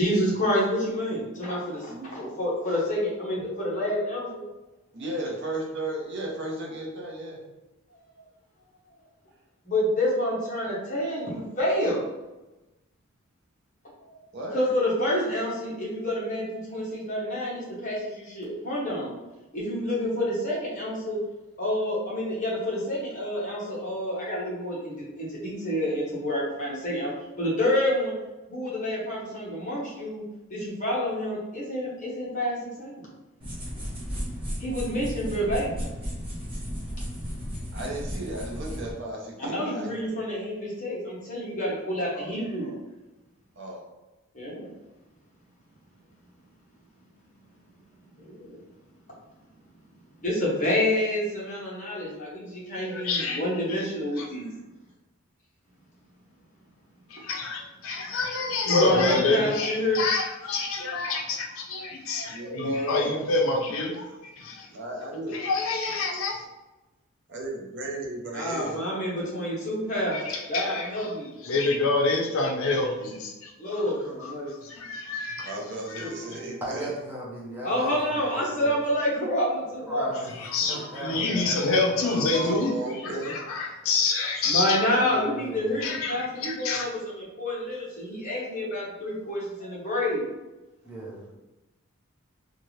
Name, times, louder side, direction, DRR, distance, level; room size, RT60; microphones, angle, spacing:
voice 1, 0.0-4.4 7.9-8.2 9.6-12.0 14.0-14.2 14.5-19.1 19.5-21.2 21.6-27.1 27.4-28.1 28.5-30.2 30.5-33.1 34.6-35.8 39.4-42.7 44.3-44.7 48.2-48.6 50.2-54.5 58.7-60.0 68.3-70.2 70.5-71.3 73.6-74.5 77.6-80.1 84.4-90.3, left 1 dB, 35° left, -6 dB, 1.0 m, -28 dB
voice 2, 4.9-7.4 14.3-14.6 37.7-40.2 42.1-42.8 43.6-43.8 62.3-63.1 64.7-65.4 67.3-68.8 75.4-76.9 82.0-83.4, right 1 dB, 55° right, -1 dB, 0.7 m, -34 dB
sound 1, 33.4-38.9, equal, 25° right, 1.0 m, -34 dB
voice 3, 52.8-53.4 53.7-53.8 54.2-54.3 57.1-64.7 65.3-66.5 70.1-73.9 74.2-75.6 75.9-76.1 80.3-82.7 83.0-85.1 85.8-86.9, left 3 dB, 75° left, 1 dB, 0.5 m, -28 dB
voice 4, 76.6-78.8 79.8-82.4 84.9-86.3 90.8-91.3, equal, 10° right, -5 dB, 0.6 m, -38 dB
2.8 x 2.4 x 3.1 m, 1.1 s
head